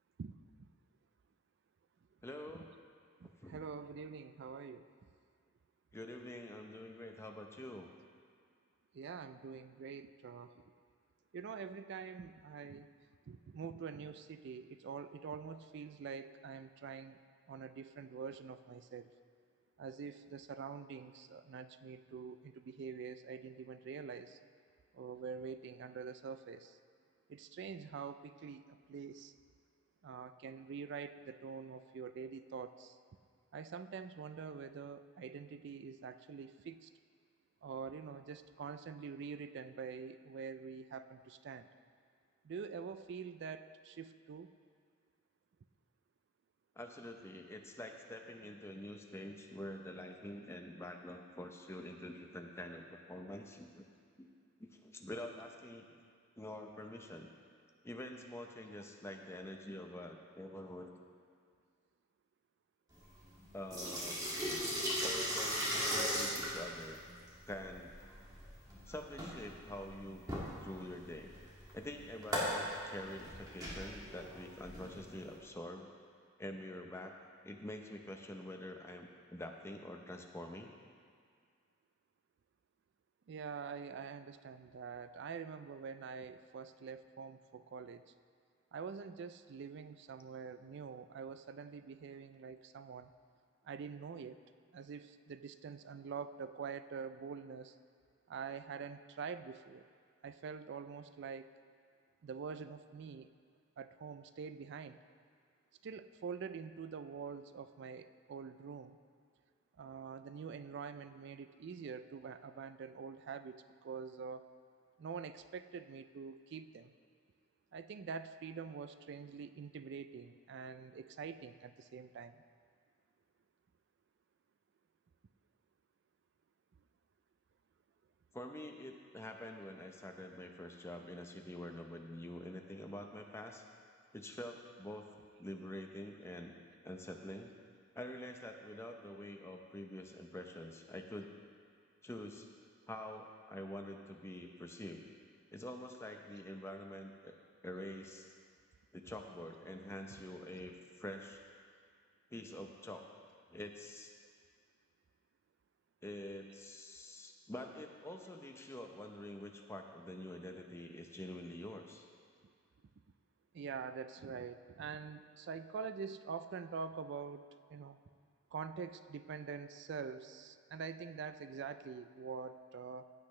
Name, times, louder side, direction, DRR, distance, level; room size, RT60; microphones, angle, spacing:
voice 1, 0.2-0.7 3.2-4.9 8.9-10.5 11.3-12.9 13.3-17.2 17.5-19.1 19.8-24.4 24.9-26.8 27.3-29.3 30.0-33.0 33.5-36.9 37.6-41.7 42.4-44.5 83.3-88.1 88.7-93.1 93.6-94.4 94.7-97.7 98.3-99.9 100.2-101.5 102.2-103.3 103.8-105.0 105.8-109.0 109.8-114.5 115.0-116.9 117.7-122.4 154.2-154.3 163.5-168.0 168.5-173.0, right 6 dB, 60° right, 12 dB, 0.4 m, -46 dB
voice 2, 2.2-2.7 3.4-3.7 5.9-7.9 46.8-53.9 54.2-54.3 54.6-55.9 56.4-57.3 57.8-60.9 63.5-64.3 65.0-67.0 67.5-67.9 68.9-71.3 71.7-75.9 76.4-77.2 77.4-80.7 128.3-133.6 134.1-135.0 135.4-136.5 136.8-137.5 137.9-141.3 142.0-142.5 142.9-145.0 145.5-147.4 147.6-148.3 148.9-151.4 152.3-154.1 156.0-162.1, left 1 dB, 15° left, 3 dB, 0.7 m, -47 dB
Calentador de agua, 62.9-75.3, equal, 20° right, 2.2 m, -39 dB
15.5 x 8.5 x 3.2 m, 2.1 s
head